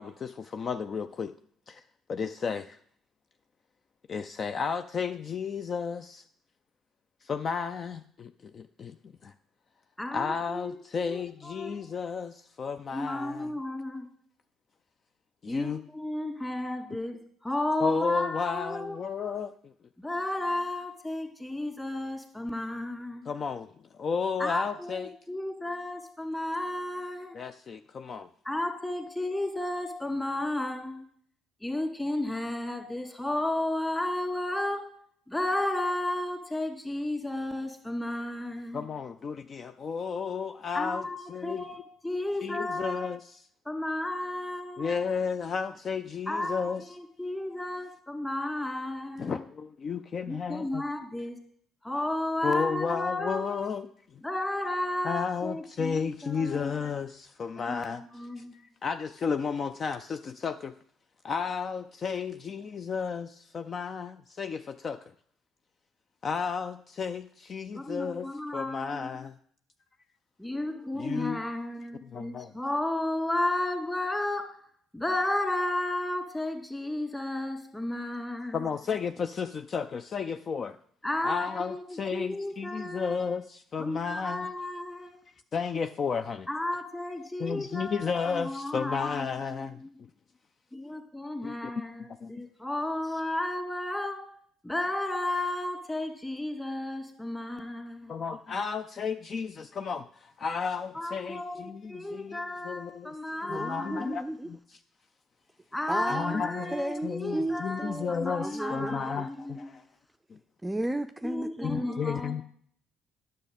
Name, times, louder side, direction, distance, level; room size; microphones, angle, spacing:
voice 1, 0.0-1.3 1.7-1.8 2.1-2.8 4.1-6.2 7.2-9.0 9.2-9.3 10.1-13.5 15.4-15.8 17.8-19.7 23.3-23.7 23.9-25.1 27.3-28.3 38.7-41.0 41.3-41.6 42.4-43.2 44.8-46.9 49.2-50.8 52.4-54.2 55.0-58.0 58.4-60.7 61.2-65.0 66.2-69.4 70.9-71.4 72.0-72.5 78.5-80.8 81.2-84.5 85.5-86.5 87.4-89.8 91.4-91.9 92.2-92.3 98.1-103.1 103.5-104.8 106.1-106.8 107.0-109.8 110.3-110.4 111.6-112.4, left 6 dB, 45° left, 0.4 m, -33 dB
voice 2, 10.0-11.8 12.9-14.1 15.5-19.0 20.0-23.3 24.4-27.4 28.4-31.0 31.6-34.9 35.3-38.9 40.7-43.1 43.7-45.0 46.3-49.4 50.3-51.4 51.8-53.5 54.2-56.8 57.7-58.6 67.7-69.1 70.4-74.6 74.9-78.7 81.0-83.2 83.8-85.2 86.5-90.0 90.7-94.2 94.6-98.1 100.9-104.1 105.7-109.7 111.2-112.4, left 1 dB, 15° left, 2.1 m, -33 dB
voice 3, 103.4-104.5 105.9-108.1 108.4-109.1 110.6-112.0, right 1 dB, 10° right, 0.5 m, -34 dB
9.9 x 6.7 x 5.2 m
hypercardioid pair, 50°, 0 cm